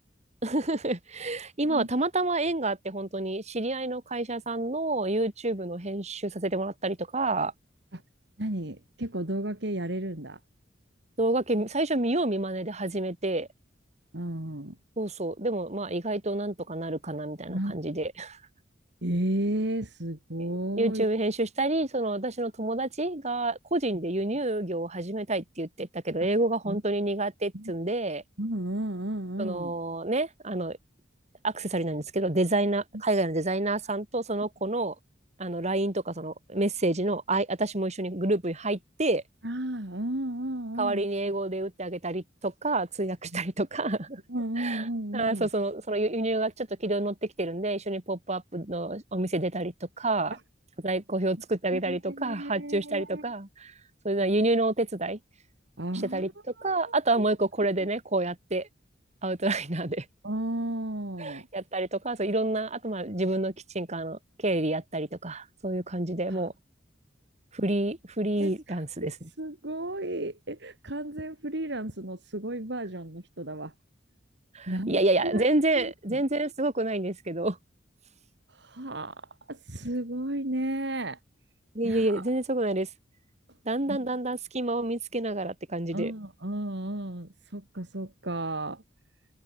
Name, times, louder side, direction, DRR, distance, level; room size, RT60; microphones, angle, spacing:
voice 1, 0.4-7.5 11.2-13.5 15.0-18.4 20.8-28.2 29.4-30.8 31.4-34.9 35.4-39.2 40.8-44.2 44.6-44.9 45.1-50.4 50.8-53.7 54.0-55.2 56.1-56.3 56.6-58.7 59.2-60.0 61.2-66.5 67.5-69.1 74.5-77.6 81.7-82.9 83.6-86.1, right 2 dB, 35° right, 3.1 m, -28 dB
voice 2, 8.4-10.4 14.1-14.8 17.5-17.8 19.0-21.1 26.6-26.8 27.5-27.7 28.4-29.7 39.4-41.1 43.3-43.4 44.3-45.5 51.7-53.2 55.8-56.3 56.6-57.2 60.2-61.5 66.3-66.4 68.4-69.1 69.4-73.7 74.7-75.4 75.7-76.2 78.5-81.2 81.8-82.2 83.9-84.0 85.9-88.8, right 1 dB, 65° right, 3.4 m, -33 dB
open air
head